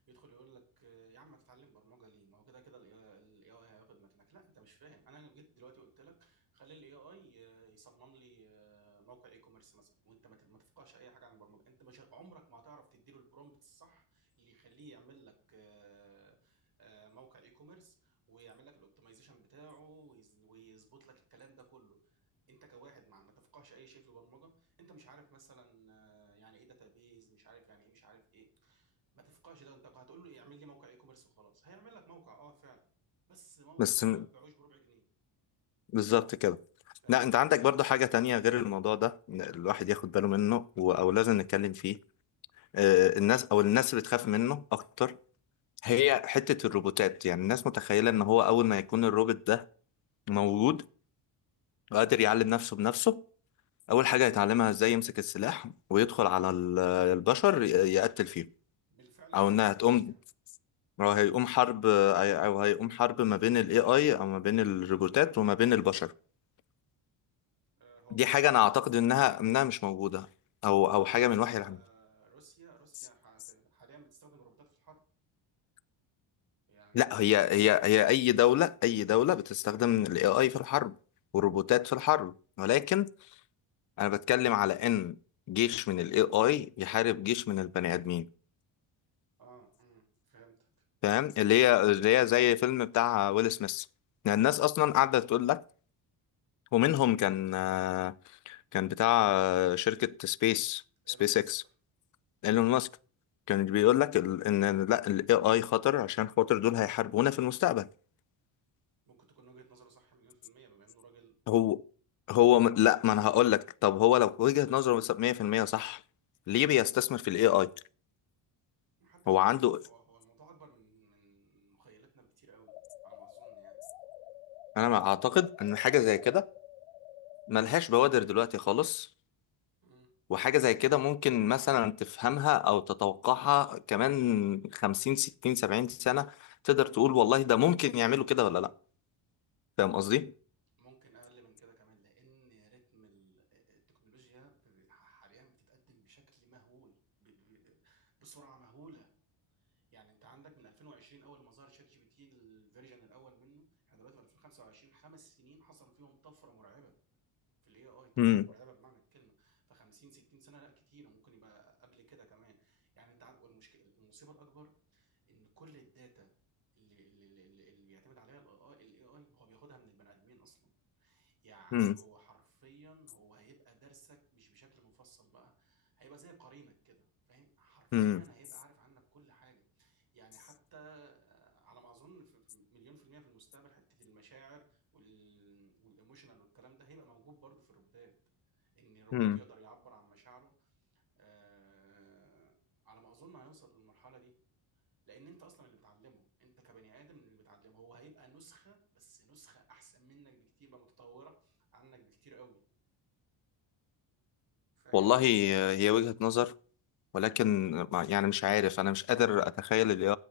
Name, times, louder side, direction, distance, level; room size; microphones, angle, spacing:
voice 1, 0.0-22.2 22.5-32.8 33.3-35.0 37.0-37.3 58.9-60.2 67.8-69.6 70.8-75.0 76.7-77.4 82.7-82.9 89.4-90.8 101.0-101.7 109.1-111.3 115.2-115.3 119.0-122.8 123.0-123.8 129.8-130.1 140.8-149.1 149.6-156.9 157.6-166.3 166.7-170.7 171.0-188.1 188.6-192.5 192.8-194.3 195.1-202.6 204.8-205.2, right 5 dB, 45° right, 4.4 m, -58 dB
voice 2, 33.8-34.2 35.9-36.6 37.1-42.0 42.7-45.2 45.8-49.6 50.3-50.8 51.9-53.2 53.9-58.5 59.3-60.1 61.0-66.1 68.2-70.3 70.6-71.6 76.9-80.9 81.3-83.1 84.0-85.2 85.5-88.3 91.0-93.9 94.2-95.6 96.7-98.1 98.5-100.8 101.2-101.6 102.4-102.9 103.5-107.9 111.5-111.8 112.3-116.0 116.5-117.7 119.3-119.8 124.8-126.5 127.5-129.1 130.3-136.3 136.6-138.7 139.8-140.3 158.2-158.5 171.7-172.0 177.9-178.2 189.1-189.4 204.9-206.5 207.1-210.2, left 14 dB, 40° left, 0.4 m, -27 dB
sound 1, 122.7-127.6, left 17 dB, 75° left, 0.7 m, -49 dB
8.2 x 7.9 x 6.5 m
cardioid pair, 105°, 49 cm